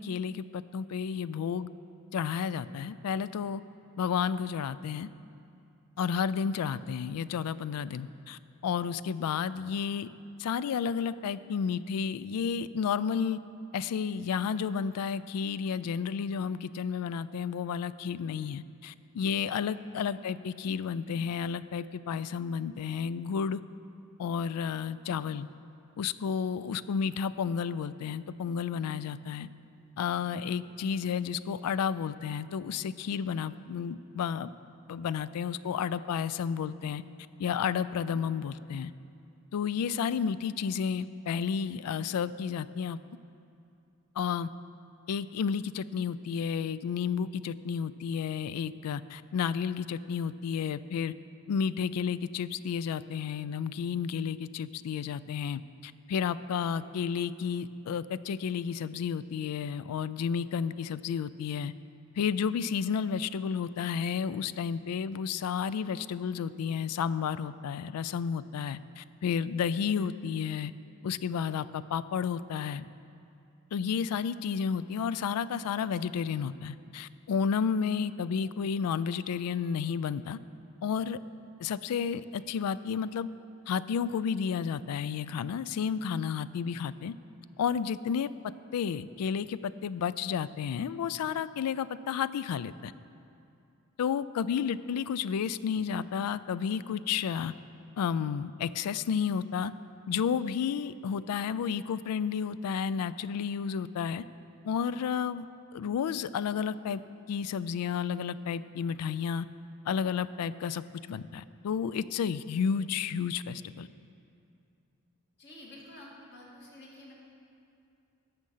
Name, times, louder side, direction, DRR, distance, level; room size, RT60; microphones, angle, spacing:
voice 1, 0.0-1.7 2.1-3.6 4.0-5.1 6.0-10.1 10.4-13.4 13.7-23.6 24.2-25.5 26.0-29.5 30.0-34.5 34.9-37.0 37.4-38.9 39.5-43.0 44.2-44.5 45.1-51.1 51.5-61.7 62.2-70.7 71.0-72.9 73.7-80.4 80.8-81.2 81.6-83.3 83.7-87.1 87.6-88.3 88.7-92.9 94.0-97.5 98.0-99.7 100.1-104.2 104.6-105.5 105.7-107.0 107.3-109.5 109.9-113.9, left 7 dB, 85° left, 17 dB, 0.3 m, -31 dB
voice 2, 115.4-117.1, left 1 dB, 50° left, -3 dB, 2.0 m, -50 dB
12.5 x 6.6 x 5.6 m, 2.6 s
head